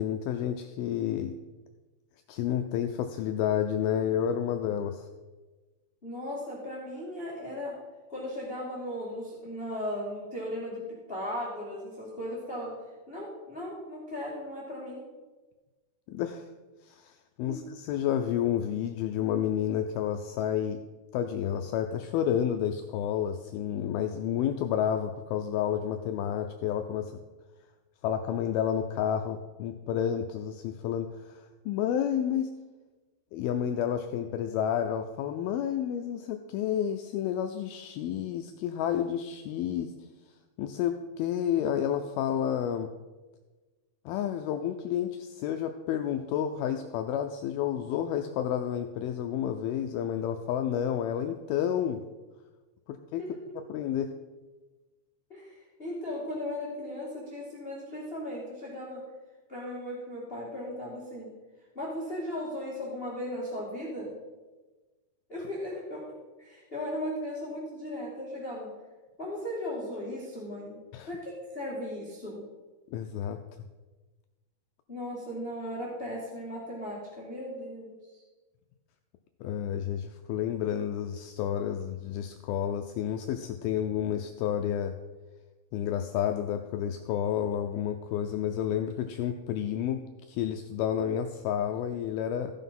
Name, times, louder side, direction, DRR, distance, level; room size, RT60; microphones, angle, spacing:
voice 1, 0.0-1.4 2.3-5.1 16.1-16.5 16.8-20.8 21.1-27.2 28.0-32.5 33.3-39.9 40.6-42.9 44.1-52.0 52.9-53.2 53.6-54.1 70.9-71.1 72.9-73.4 79.4-84.9 85.7-90.0 90.3-92.5, left 9 dB, 85° left, 6 dB, 2.2 m, -30 dB
voice 2, 6.0-7.7 8.1-12.7 13.1-15.1 17.4-17.6 53.2-53.4 55.3-59.0 59.5-61.3 61.7-64.2 65.3-66.1 66.4-68.7 69.2-70.8 71.0-72.4 74.9-78.2, left 1 dB, 25° left, -4 dB, 1.2 m, -37 dB
15.0 x 5.7 x 5.4 m, 1.2 s
omnidirectional pair, 4.7 m